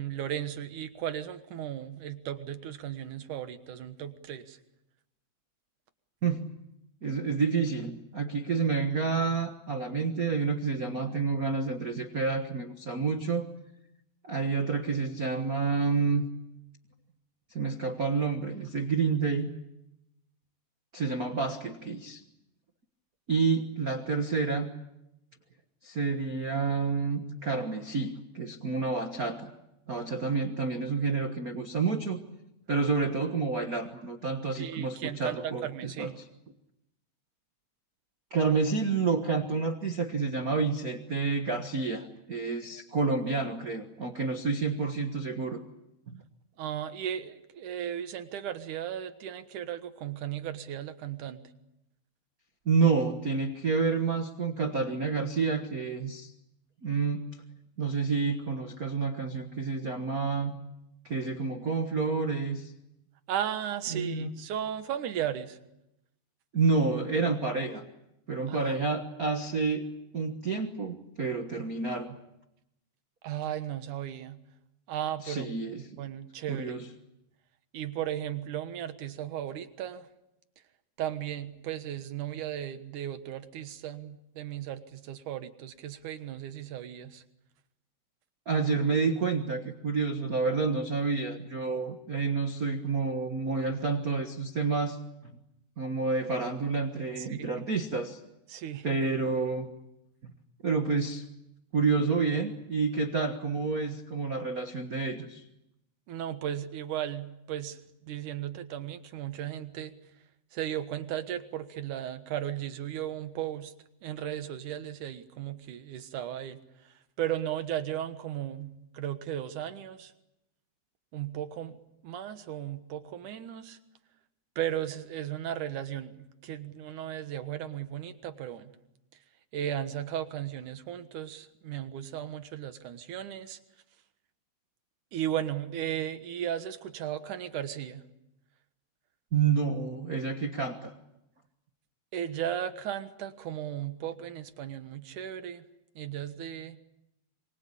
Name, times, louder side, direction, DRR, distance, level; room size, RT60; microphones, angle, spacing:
voice 1, 0.0-4.6 34.6-36.2 46.6-51.4 63.3-65.6 68.5-68.8 73.2-74.4 74.9-75.6 76.0-76.7 77.7-80.1 81.0-87.2 97.2-97.7 98.5-99.0 106.1-107.8 108.1-109.9 110.5-113.7 114.0-120.1 121.1-123.8 124.6-128.8 129.5-133.6 135.1-138.0 142.1-145.6 146.0-146.8, right 11 dB, 65° right, 10 dB, 2.7 m, -36 dB
voice 2, 7.0-13.4 14.2-16.2 17.5-19.5 20.9-22.2 23.3-24.7 25.8-29.5 29.9-32.2 32.7-36.1 38.3-45.6 46.1-46.2 52.6-56.3 56.8-57.4 57.8-60.5 61.0-62.7 63.9-64.3 66.5-67.8 68.3-72.2 75.2-75.9 76.5-76.9 88.5-95.0 95.8-98.2 98.8-99.7 100.2-100.3 100.6-101.2 101.7-105.4 139.3-140.9, right 4 dB, 85° right, 6 dB, 0.8 m, -29 dB
26.0 x 24.0 x 8.6 m, 0.87 s
omnidirectional pair, 4.1 m